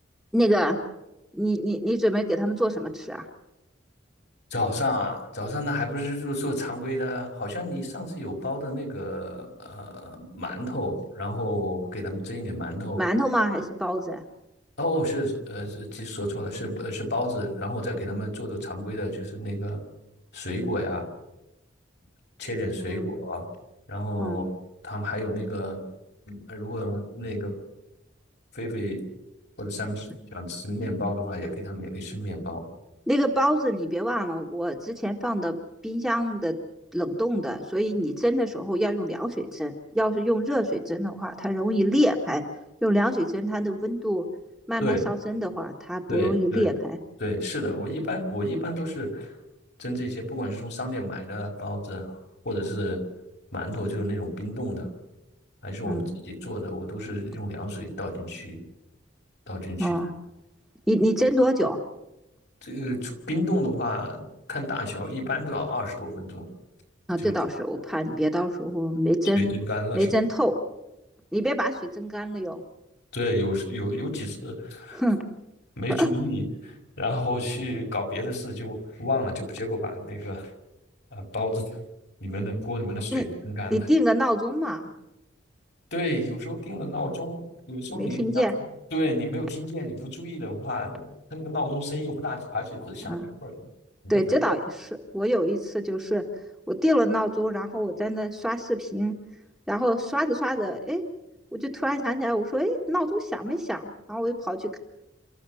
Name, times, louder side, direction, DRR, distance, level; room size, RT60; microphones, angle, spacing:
voice 1, 0.3-0.8 1.3-3.3 13.0-14.2 22.8-23.2 24.2-24.4 33.1-35.5 35.8-36.5 36.9-42.4 42.8-44.2 44.7-47.0 55.9-56.1 59.8-60.1 60.9-61.8 67.1-69.5 69.9-70.5 71.3-72.6 74.9-75.2 76.0-76.1 83.1-83.2 83.7-84.8 87.9-88.5 93.1-93.3 94.1-96.2 96.7-99.1 99.7-101.0 101.5-103.8 104.1-104.8, equal, ahead, 1 dB, 1.8 m, -25 dB
voice 2, 4.5-13.0 14.8-19.8 20.3-21.1 22.4-23.5 23.9-24.4 24.8-25.8 26.3-27.6 28.5-29.0 29.6-32.6 44.8-45.1 46.1-46.7 47.2-49.3 49.8-52.2 52.4-53.0 53.5-54.9 55.6-58.6 59.5-60.0 62.6-66.5 67.2-67.3 69.4-70.2 73.1-75.0 75.8-80.5 81.1-81.6 82.2-83.9 85.9-88.5 88.9-93.6 94.1-94.2, left 1 dB, 60° left, 1 dB, 5.5 m, -31 dB
29.5 x 14.5 x 7.2 m, 0.95 s
head